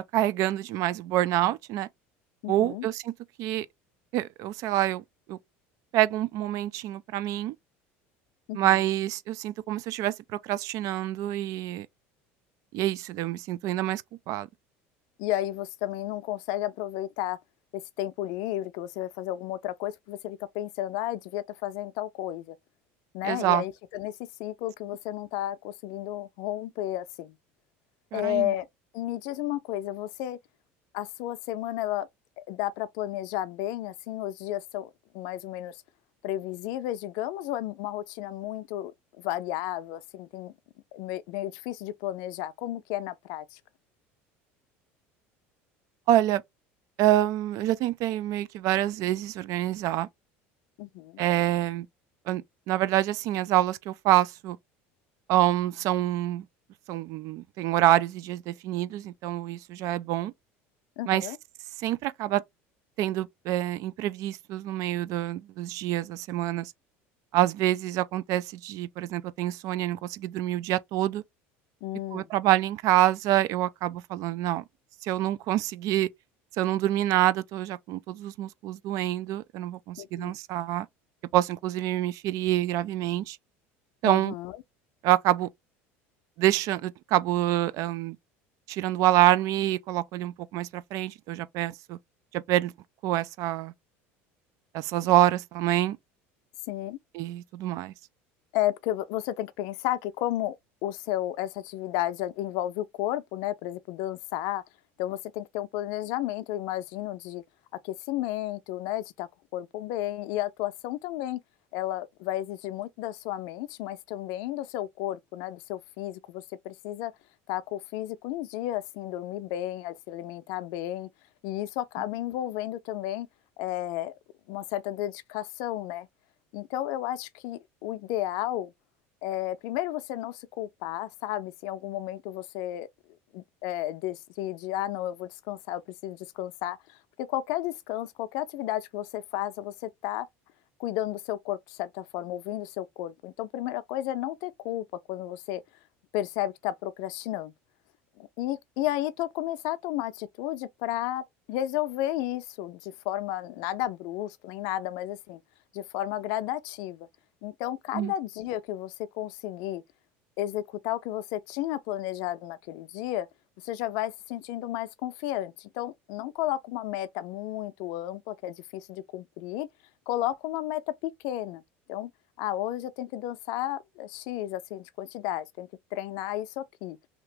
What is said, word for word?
carregando demais o burnout, né, ou Uhum. eu sinto que e eu sei lá, eu eu pego um momentinho pra mim, Uhum. mas eu sinto como se eu estivesse procrastinando e e é isso, daí eu me sinto ainda mais culpada. E aí você também não consegue aproveitar esse tempo livre que você vai fazer alguma outra coisa, porque você fica pensando: "Ai, devia estar fazendo tal coisa", né, e aí Exato. fica nesse ciclo que você não tá conseguindo romper, assim. Pior ainda. Eh, me diz uma coisa, você a sua semana ela dá pra planejar bem, assim, os dias são mais ou menos previsíveis, digamos, ou é uma rotina muito variável, assim, tem me meio difícil de planejar? Como que é na prática? Olha, hã, eu já tentei meio que várias vezes organizar. Uhum. Eh, hã, na verdade, assim, as aulas que eu faço, hã, são são têm horários e dias definidos, então isso já é bom, mas Aham. sempre acaba tendo, eh, imprevistos no meio do dos dias, das semanas. Às vezes acontece de, por exemplo, eu tenho insônia e não conseguir dormir o dia todo, e como eu Hum. trabalho em casa, eu acabo falando: "Não, se eu não conseguir se eu não dormir nada, eu tô já com todos os músculos doendo, eu não vou conseguir Uhum. dançar, eu posso inclusive me ferir gravemente". Então, Aham. eu acabo deixando eu acabo, hã, tirando o alarme e coloco ele um pouco mais pra frente, então eu já peço já perco essa essas horas também Sim. e tudo mais. É, porque vo você tem que pensar que como o seu essa atividade já envolve o corpo, né, por exemplo, dançar, então você tem que ter um planejamento, eu imagino, de aquecimento, né, de estar com o corpo bem, e a atuação também, ela vai exigir muito da sua mente, mas também do seu corpo, né, do seu físico, você precisa estar com o físico em dia, assim, dormir bem, a se alimentar bem, e isso acaba envolvendo também, eh, uma certa dedicação, né. Então eu acho que o ideal é primeiro você não se culpar, sabe, se em algum momento você, eh, decide: "Ah não, eu vou descansar, eu preciso descansar", porque qualquer descanso, qualquer atividade que você faça, você tá cuidando do seu corpo de certa forma, ouvindo o seu corpo. Então primeira coisa é não ter culpa quando você percebe que tá procrastinando. E e aí to começar a tomar atitude pra resolver isso de forma nada brusca, nem nada, mas assim, de forma gradativa. Então Hum. cada dia que você conseguir executar o que você tinha planejado naquele dia, você já vai se sentindo mais confiante. Então não coloca uma meta muito ampla, que é difícil de cumprir, coloca uma meta pequena. Então: "Ah, hoje eu tenho que dançar X, assim, de quantidade, tenho que treinar isso aqui".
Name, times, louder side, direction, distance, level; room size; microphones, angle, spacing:
voice 1, 0.0-1.9 2.5-3.1 3.4-3.7 4.1-5.0 5.3-5.4 5.9-7.5 8.5-11.9 12.7-14.5 23.2-23.6 28.1-28.5 46.1-46.4 47.0-50.1 51.2-51.9 52.3-54.6 55.3-56.4 56.9-60.3 61.1-61.3 61.8-62.4 63.0-66.7 67.3-71.2 72.1-74.6 75.0-76.1 76.6-80.9 81.3-83.4 84.0-84.3 85.0-85.5 86.4-88.2 88.7-92.0 92.3-92.7 93.0-93.7 94.7-96.0 97.1-97.9 157.9-158.1, right 14 dB, 60° right, 0.4 m, -26 dB
voice 2, 2.4-2.9 8.5-8.8 15.2-17.4 17.7-22.6 23.1-27.3 28.1-28.7 28.9-30.4 30.9-32.1 32.4-35.8 36.2-38.9 39.2-40.5 40.9-43.6 50.8-51.2 61.0-61.4 71.8-72.3 80.0-80.3 84.0-84.6 96.7-97.0 98.5-100.6 100.8-104.6 105.0-107.4 107.8-111.4 111.7-117.1 117.5-121.1 121.4-123.3 123.6-124.1 124.5-126.1 126.5-128.7 129.2-132.9 133.3-140.3 140.8-145.6 146.1-147.5 148.2-155.4 155.7-157.1 157.4-159.8 160.4-163.3 163.6-169.7 170.1-171.6 171.9-172.1 172.4-177.0, left 14 dB, 70° left, 0.5 m, -32 dB
2.9 x 2.5 x 3.3 m
supercardioid pair, 105°, 6 cm